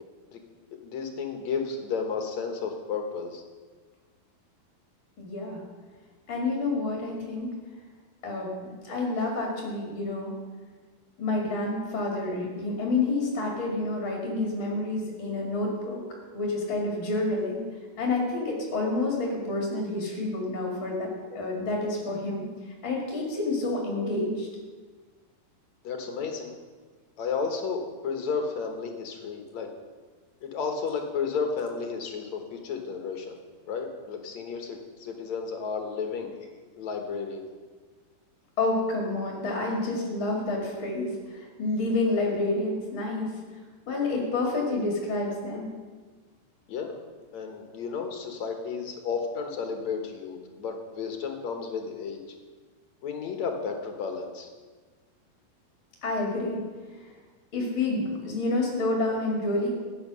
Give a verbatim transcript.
This thing gives them a sense of purpose. Yeah. And you know what I think? Um, I love actually, you know, my grandfather. He, I mean, he started, you know, writing his memories in a notebook, which is kind of journaling. And I think it's almost like a personal history book now for that. Uh, that is for him, and it keeps him so engaged. That's amazing. I also preserve family history. Like it also like preserve family histories for future generation, right? Like senior cit- citizens are living libraries. Oh, come on. The, I just love that phrase. Living librarians. Nice. Well, it perfectly describes them. Yeah. And you know, societies often celebrate youth, but wisdom comes with age. We need a better balance. I agree. If we, you know, slow down and really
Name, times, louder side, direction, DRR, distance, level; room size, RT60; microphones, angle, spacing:
voice 1, 0.8-3.4 25.8-26.5 27.2-29.7 30.4-33.4 33.7-36.3 36.8-37.4 46.7-47.0 47.3-52.2 53.0-54.5, left 5 dB, 60° left, 4 dB, 2.1 m, -32 dB
voice 2, 5.2-5.6 6.3-7.5 8.2-10.3 11.2-16.0 16.3-17.6 18.0-24.5 38.6-43.3 43.9-45.7 56.0-56.6 57.5-59.7, left 2 dB, 40° left, 0 dB, 2.6 m, -29 dB
15.5 x 9.2 x 6.3 m, 1.4 s
omnidirectional pair, 4.3 m